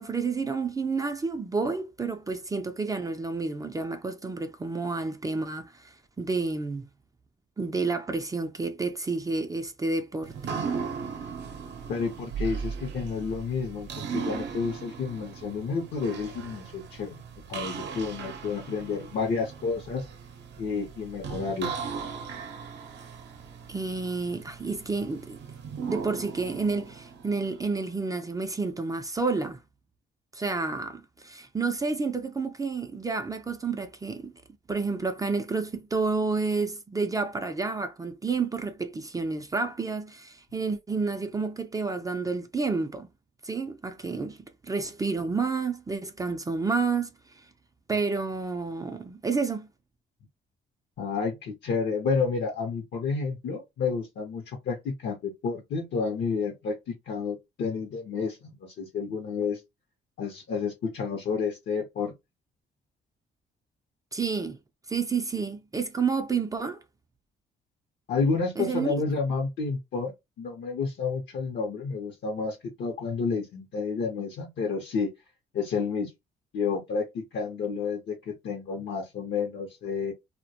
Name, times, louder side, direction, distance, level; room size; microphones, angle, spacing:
voice 1, 0.0-6.9 7.6-10.6 23.7-25.4 25.9-29.6 30.3-34.3 34.7-43.1 43.4-47.5 47.9-49.7 64.1-64.6 64.9-66.8 68.6-68.9, right 4 dB, 20° right, 0.4 m, -30 dB
sound 1, 10.2-28.1, right 6 dB, 60° right, 0.6 m, -38 dB
voice 2, 11.9-17.2 17.5-20.0 20.6-21.7 51.0-59.6 60.2-62.1 68.1-75.1 75.5-76.1 76.5-80.1, left 5 dB, 65° left, 0.6 m, -30 dB
2.2 x 2.1 x 2.7 m
cardioid pair, 90°, 20 cm